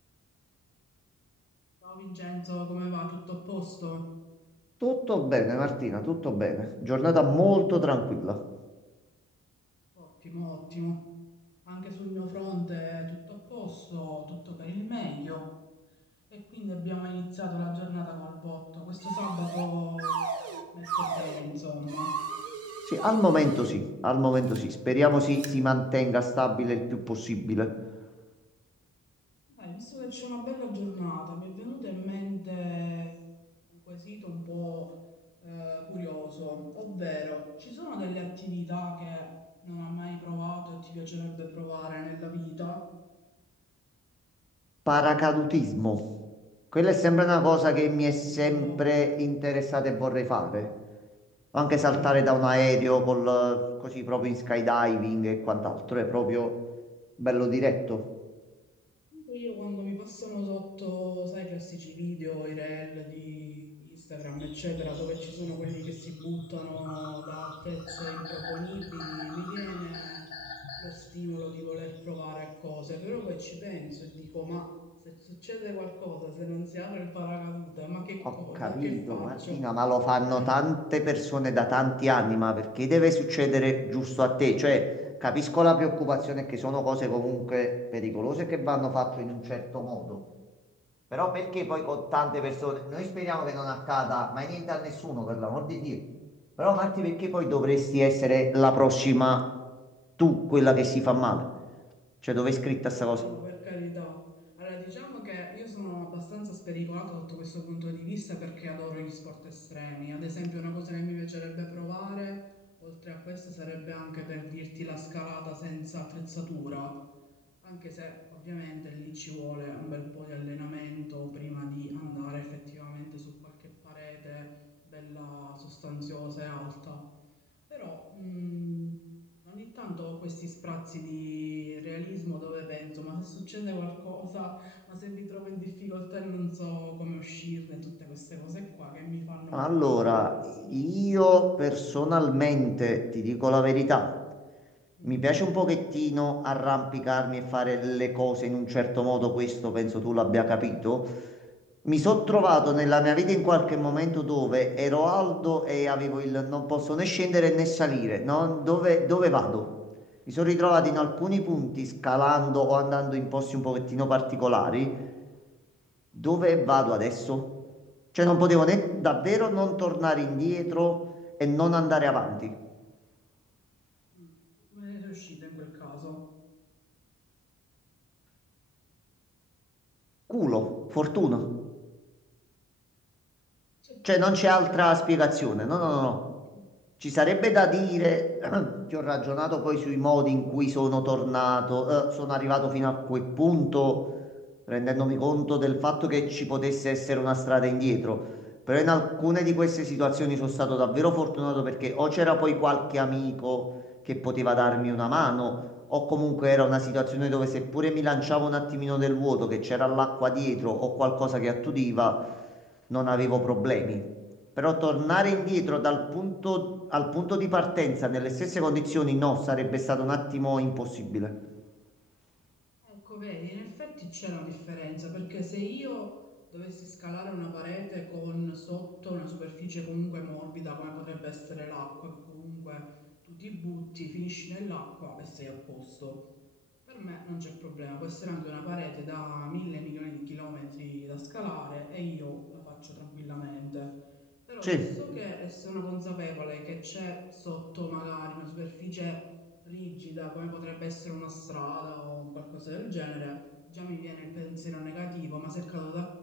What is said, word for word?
Ciao Vincenzo, come va? Tutto a posto? Tutto bene, Martina, tutto bene. Giornata molto tranquilla. Ottimo, ottimo. Anche sul mio fronte tutto a posto, tutto per il meglio. E quindi abbiamo iniziato la giornata col botto. Questo sabato mette bene, insomma. Sì, al momento sì, al momento sì. Speriamo si, si mantenga stabile il più possibile. Dai, visto che c'è una bella giornata, mi è venuto in mente un quesito un po' eh, curioso, ovvero ci sono delle attività che non hai mai provato e ti piacerebbe provare nella vita? Paracadutismo. Quella è sempre una cosa che mi è sempre interessata e vorrei fare. Anche saltare da un aereo col, così proprio in skydiving e quant'altro. È proprio bello diretto. Io quando mi passano sotto, sai, i classici video, i reel di Instagram, eccetera, dove ci sono quelli che si buttano da altezze improponibili, mi viene lo stimolo di voler provare cose, però poi ci penso e dico, ma se succede qualcosa, se non si apre il paracadute, ma che Ho cosa, che capito, faccio? Martina, ma lo fanno tante persone da tanti anni, ma perché deve succedere giusto a te? Cioè, capisco la preoccupazione che sono cose comunque pericolose che vanno fatte in un certo modo. Però perché poi con tante persone, noi speriamo che non accada mai niente a nessuno, per l'amor di Dio. Però Marti, perché poi dovresti essere la prossima tu, quella che si fa male? Cioè, dove è scritta sta cosa? No, per carità. Allora, diciamo che io sono abbastanza spericolato sotto questo punto di vista perché adoro gli sport estremi. Ad esempio, una cosa che mi piacerebbe provare, oltre a questo, sarebbe anche per dirti la scalata senza attrezzatura. Anche se ovviamente lì ci vuole un bel po' di allenamento prima di andare effettivamente su qualche parete bella sostanziosa e alta. Però mm, ogni tanto ho questi sprazzi di realismo dove penso, ma se succede qualcosa, ma se mi trovo in difficoltà e non so come uscirne, tutte queste cose qua che mi fanno un po'... Allora, io personalmente ti dico la verità, mi piace un pochettino arrampicarmi e fare le cose in un certo modo, questo penso tu l'abbia capito. Mi sono trovato nella mia vita in qualche momento dove ero alto e avevo il non posso né scendere né salire, no? Dove, dove vado? Mi sono ritrovato in alcuni punti scalando o andando in posti un pochettino particolari. Dove vado adesso? Cioè non potevo né davvero non tornare indietro e non andare avanti. Come ne sei uscita in quel caso? Culo, fortuna. Cioè, Cioè non c'è altra spiegazione. No, no, no, no. Ci sarebbe da dire, ti ho ragionato poi sui modi in cui sono tornato, eh, sono arrivato fino a quel punto, rendendomi conto del fatto che ci potesse essere una strada indietro. Però in alcune di queste situazioni sono stato davvero fortunato perché o c'era poi qualche amico che poteva darmi una mano, o comunque era una situazione dove seppure mi lanciavo un attimino nel vuoto, che c'era l'acqua dietro o qualcosa che attudiva, non avevo problemi. Però tornare indietro dal punto, al punto di partenza nelle stesse condizioni, no, sarebbe stato un attimo impossibile. ecco, vedi, in effetti c'è una differenza, perché se io dovessi scalare una parete con sotto una superficie comunque morbida, come potrebbe essere l'acqua, che comunque tu ti butti, finisci nell'acqua e sei a posto. Per me non c'è problema, può essere anche una parete da mille milioni di chilometri da scalare e io la faccio tranquillamente. Però Sì. visto che sono consapevole che c'è sotto magari una superficie rigida, come potrebbe essere una strada o qualcosa del genere, già mi viene il pensiero negativo, ma se cado da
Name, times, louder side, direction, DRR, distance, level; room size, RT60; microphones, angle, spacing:
voice 1, 1.8-4.1 10.0-11.0 11.7-15.5 16.3-20.2 20.7-22.1 29.5-33.2 33.7-34.9 35.4-39.3 39.6-42.8 48.1-48.8 51.8-52.2 59.1-70.2 70.8-74.7 75.0-79.6 80.2-80.4 91.8-91.9 97.1-97.3 103.0-104.2 104.6-112.4 112.8-117.0 117.6-124.5 124.8-127.0 127.7-128.9 129.4-140.3 140.6-141.1 145.0-145.2 174.1-174.3 174.7-176.2 183.8-184.0 186.5-186.7 187.1-187.4 222.8-226.2 226.5-233.0 233.2-236.2 236.9-243.9 244.5-249.2 249.6-253.4 253.7-256.1, left 2 dB, 35° left, 3 dB, 0.7 m, -38 dB
voice 2, 4.8-8.4 22.9-27.7 44.9-46.0 46.7-50.7 51.5-56.5 57.2-58.0 78.6-84.8 85.2-90.2 91.1-96.0 96.6-99.4 100.2-101.4 102.2-103.2 139.5-144.1 145.0-151.0 151.8-159.7 160.3-164.9 166.1-167.4 168.1-171.0 171.4-172.5 180.3-181.4 184.0-186.2 187.0-194.0 194.7-198.2 198.7-203.7 204.1-205.5 205.9-212.2 212.9-214.0 214.6-221.3 244.6-244.8, left 1 dB, ahead, 4 dB, 0.4 m, -25 dB
sound 1, 19.0-19.7 20.0-21.4 21.9-23.7 24.3-24.6 25.3-25.5, right 5 dB, 50° right, 0.5 m, -34 dB
sound 2, 64.2-74.6, left 5 dB, 75° left, 0.9 m, -45 dB
6.7 x 3.5 x 5.1 m, 1.2 s
wide cardioid pair, 130°, 31 cm